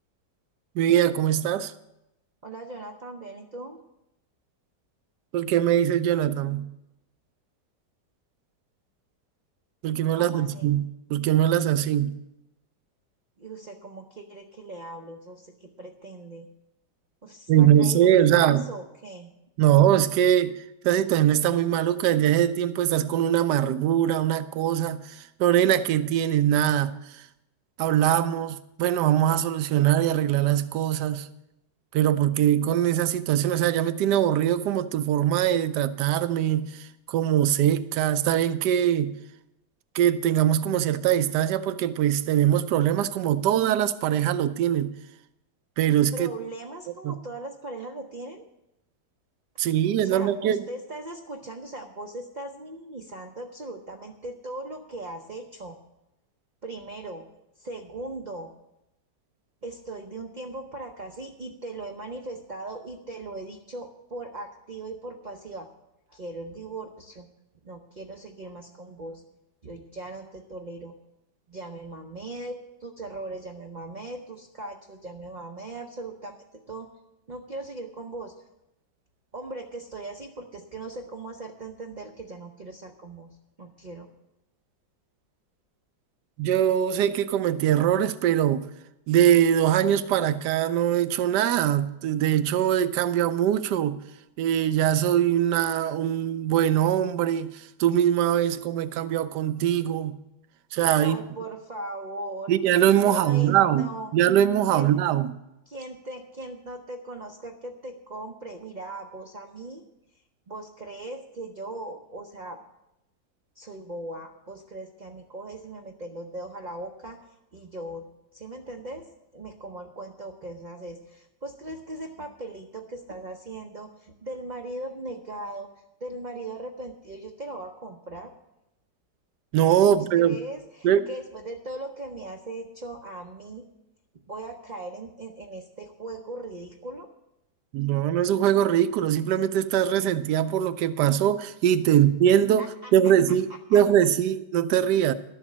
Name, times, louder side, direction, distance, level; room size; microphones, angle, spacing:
voice 1, 0.8-1.7 5.3-6.7 9.8-12.1 17.5-18.6 19.6-20.5 20.8-25.0 25.4-26.9 27.8-31.3 31.9-36.7 37.1-39.1 39.9-44.9 45.8-46.3 47.0-47.1 49.6-50.6 86.4-88.6 89.1-94.0 94.4-97.5 97.8-100.2 100.7-101.2 102.5-105.3 129.5-130.4 130.8-131.1 137.7-142.6 142.9-145.1, right 11 dB, 75° right, 1.2 m, -22 dB
voice 2, 2.4-3.8 10.1-10.7 13.4-16.5 17.2-19.3 46.1-48.5 50.0-55.8 56.6-57.3 57.6-58.5 59.6-65.7 66.1-67.3 67.6-69.2 69.6-70.9 71.5-76.9 77.3-78.3 79.3-83.3 83.6-84.1 101.0-102.5 103.0-104.1 104.7-104.9 105.7-109.8 110.5-112.6 113.5-117.3 117.5-118.1 118.3-125.7 126.0-128.3 129.9-133.6 134.3-137.1 141.9-142.0 142.6-143.1 143.5-143.8, right 2 dB, 50° right, 0.5 m, -39 dB
12.0 x 7.1 x 7.3 m
omnidirectional pair, 1.9 m